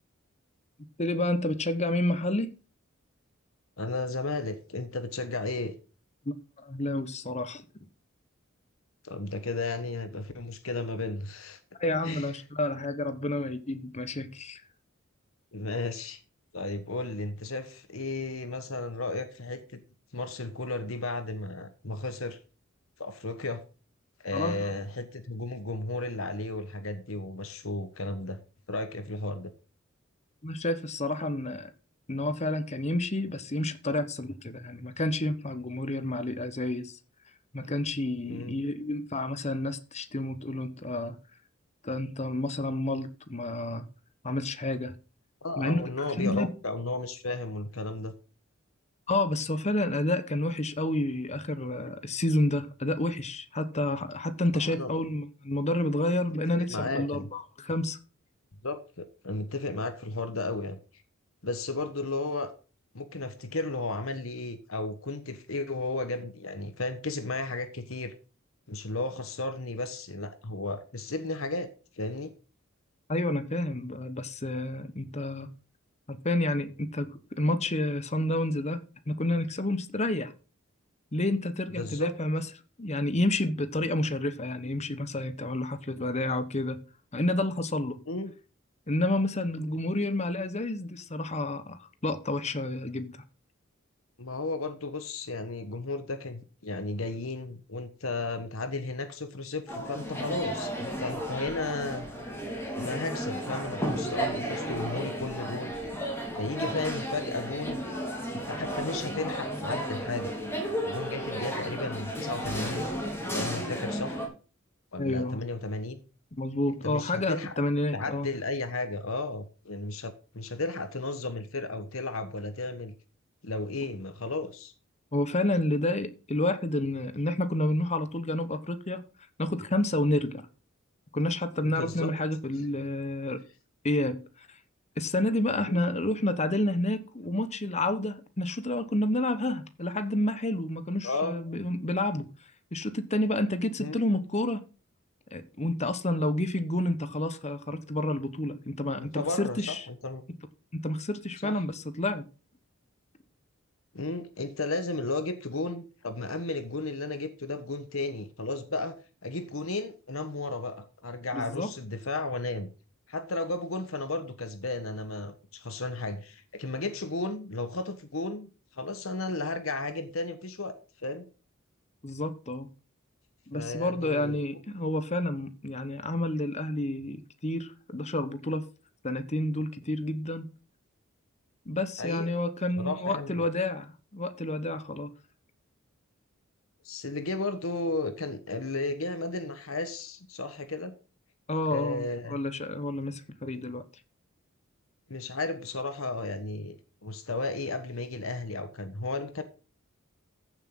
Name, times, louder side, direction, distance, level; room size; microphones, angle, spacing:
voice 1, 1.0-2.5 6.3-7.6 11.8-14.6 24.3-24.7 30.4-31.7 32.1-37.0 37.5-41.2 41.8-43.9 44.2-45.0 45.6-46.5 49.1-58.0 73.1-75.5 76.1-78.8 79.1-80.3 81.1-82.4 82.8-86.8 87.1-88.0 88.9-93.2 115.0-115.4 116.4-118.3 125.1-129.0 129.4-130.4 131.1-133.4 133.8-134.6 135.0-142.3 142.7-144.6 145.3-149.8 150.7-152.2 161.3-161.7 172.0-172.7 173.5-178.6 179.0-180.5 181.7-185.1 191.5-193.8, left 1 dB, 35° left, 1.2 m, -30 dB
voice 2, 3.8-5.7 9.0-11.6 12.0-12.3 15.5-16.2 16.5-19.8 20.1-22.4 23.0-23.6 24.2-28.4 28.7-29.5 38.3-38.5 45.4-48.1 54.5-54.9 56.6-57.3 58.6-60.8 61.4-62.5 62.9-68.1 68.7-71.7 72.0-72.3 81.8-82.1 88.1-88.3 94.2-102.1 102.7-105.7 106.3-107.8 108.5-110.3 110.8-112.9 113.3-114.2 114.9-116.0 116.8-117.5 117.9-122.9 123.4-124.7 131.6-132.1 135.7-135.8 141.0-141.3 143.8-144.0 149.0-150.2 151.4-151.6 153.9-158.9 159.2-162.7 163.1-168.5 168.7-170.7 171.0-171.3 173.5-174.4 182.0-182.3 182.8-183.5 186.8-190.9 191.7-192.4 193.5-193.6 195.1-196.8 197.0-199.4, left 3 dB, 80° left, 1.4 m, -34 dB
sound 1, 99.7-114.3, equal, 10° left, 4.0 m, -33 dB
15.0 x 7.4 x 3.9 m
head